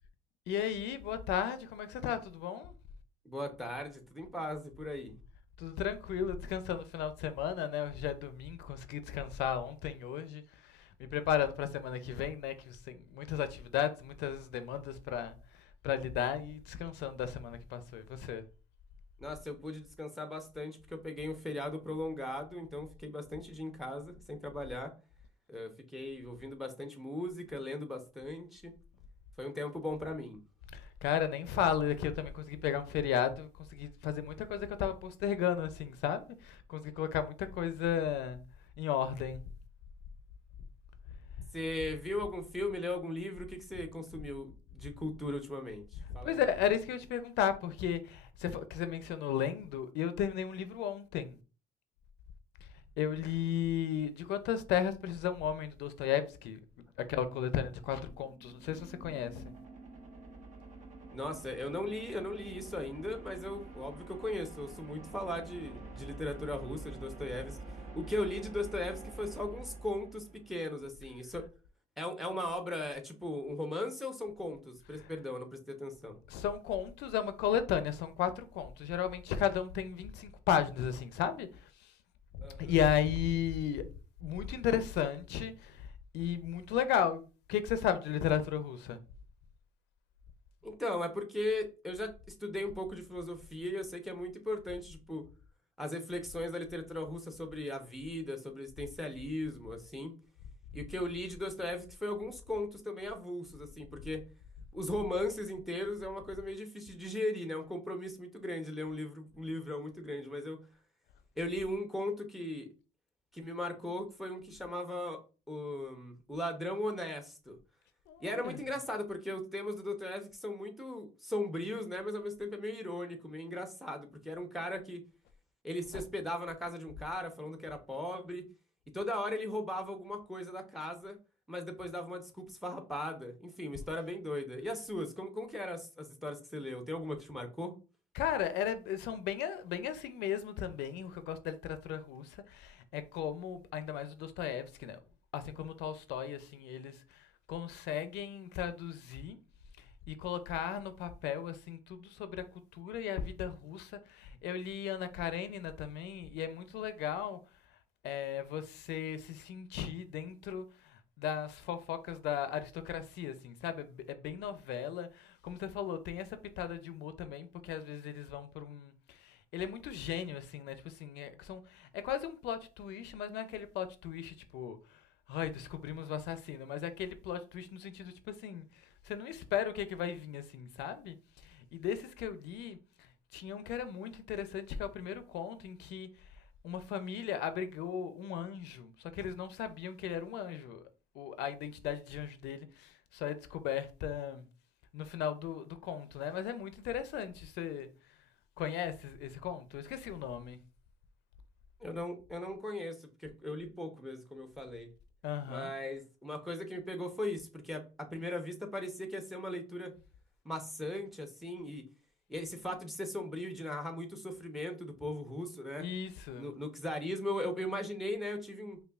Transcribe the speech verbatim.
E aí, boa tarde, como é que você tá? Tudo bom? Boa tarde, tudo em paz e por aí. Tudo tranquilo, descansando no final de semana, né? Hoje já é domingo, consegui descansar ontem, hoje, me preparando para a semana que vem, né? Que tem muitas atividades, muitas demandas para para lidar e descansando da semana que passou. E você? Nossa, eu pude descansar bastante porque eu peguei um feriado prolongado, então fiquei bastante dia em casa, sem trabalhar. Eh, fiquei ouvindo bastante música, lendo bastante. Foi um tempo bom pra mim. Cara, nem falo, aqui eu também consegui pegar um feriado, consegui fazer muita coisa que eu tava postergando, assim, sabe? Consegui colocar muita coisa em ordem. Você viu algum filme, leu algum livro? O que que você consumiu de cultura ultimamente? Fala Pois aí. é, era isso que eu ia te perguntar, porque você, fa- que você mencionou lendo, e eu terminei um livro ontem. Eu li De Quantas Terras Precisa um Homem, do Dostoiévski, aquela coletânea de quatro contos, não sei se você conhece. Nossa, eu não li, eu não li isso ainda, mas eu, óbvio que eu conheço. Eu ouço muito falar de, de literatura russa, de Dostoiévski. O que eu li de Dostoiévski foi só alguns contos pequenos, assim. Isso é, um- é uma obra, é tipo um romance ou são contos? Pre- Perdão, eu não prestei atenção. São contos, é uma coletânea, são quatro contos. Geralmente cada um tem vinte e cinco páginas, assim, sabe? E Aham. aí, muito interessante e muito legal. O que, que você sabe de literatura russa? Então, é porque eu já estudei um pouco de filosofia e eu sei que é muito importante, tipo, as reflexões da literatura russa sobre a vida, sobre o existencialismo, assim. E o que eu li de Dostoiévski foi alguns contos também avulsos, assim, porque os romances inteiros é uma coisa meio difícil de digerir, né? É um compromisso muito grande ler um livro, um livrão muito grande, mas eu, eu li um conto que, que me marcou, que foi um que chamava o, o Ladrão Honesto. E era muito Olha. engraçado, porque os temas do doutor Evans são muito sombrios, né? Mas ao mesmo tempo é meio irônico, meio engraçado, porque era um cara que ele se hospedava na casa de um cara, falando que era pobre, e toda hora ele roubava alguma coisa da casa, mas depois dava uma desculpa esfarrapada. Enfim, uma história bem doida. E as suas? Como, como que eram as, as histórias que você leu? Tem alguma que te marcou? Cara, era, são bem, a- bem assim mesmo também. O que eu gosto da literatura russa é como, ainda mais o Dostoiévski, né? Assim como o Tolstói, assim, eles conseguem traduzir e colocar no papel, assim, tudo sobre a cultura e a vida russa. Eu li Ana Karenina também, e é muito legal é, você se sentir dentro das fofocas da aristocracia, assim, sabe? É b- é bem novela. Como você falou, tem essa pitada de humor também, porque às vezes eles vão por um. Ele é muito gênio, assim, né? Tipo assim, é, são, é quase um plot twist, mas não é aquele plot twist, tipo. Ai, descobrimos o assassino, mas é aquele plot twist no sentido, tipo assim, você não espera o que é que vai vir, assim, sabe? E desses que eu li, tinha um que era muito interessante, que é o primeiro conto em que uma família abrigou um anjo, só que eles não sabiam que ele era um anjo. O- a identidade de anjo dele só é descoberta no final do, do conto, né? Mas é muito interessante. Você conhece esse conto? Eu esqueci o nome. Eu não, eu não conheço, porque eu li pouco mesmo, como eu falei. Aham. Mas uma coisa que me pegou foi isso, porque à à primeira vista parecia que ia ser uma leitura maçante, assim, e, e esse fato de ser sombrio e de narrar muito o sofrimento do povo russo, né? Isso. No, no czarismo, eu, eu, eu imaginei, né? Eu tive um,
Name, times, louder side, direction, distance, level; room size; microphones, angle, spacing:
voice 1, 0.5-2.7 5.6-15.3 15.8-18.4 30.7-38.4 38.8-39.4 46.2-51.4 53.0-56.6 57.1-59.4 75.0-75.1 76.3-81.9 82.3-83.9 84.2-85.9 86.1-87.2 87.5-89.0 118.1-118.6 138.1-145.0 145.3-149.4 150.1-152.4 152.7-157.4 158.0-160.6 161.2-174.8 175.3-178.6 179.1-181.1 181.4-182.8 183.3-186.1 186.6-190.8 191.2-194.5 194.9-197.9 198.6-200.6 205.2-205.7 215.8-216.5, left 9 dB, 85° left, 0.5 m, -35 dB
voice 2, 3.2-5.2 19.2-24.9 25.5-28.7 29.4-30.4 41.5-45.9 46.1-46.4 61.1-67.6 67.9-71.5 72.0-76.2 82.4-82.7 90.6-95.3 95.8-100.2 100.7-104.3 104.7-110.7 111.4-112.7 113.3-115.2 115.5-117.6 118.2-125.0 125.6-128.5 128.9-131.2 131.5-137.8 201.8-204.9 205.5-209.9 210.4-211.8 212.3-215.9 216.3-218.8, left 1 dB, ahead, 0.7 m, -38 dB
sound 1, 57.7-70.7, right 3 dB, 45° right, 0.9 m, -48 dB
5.3 x 2.3 x 2.3 m
cardioid pair, 110°, 17 cm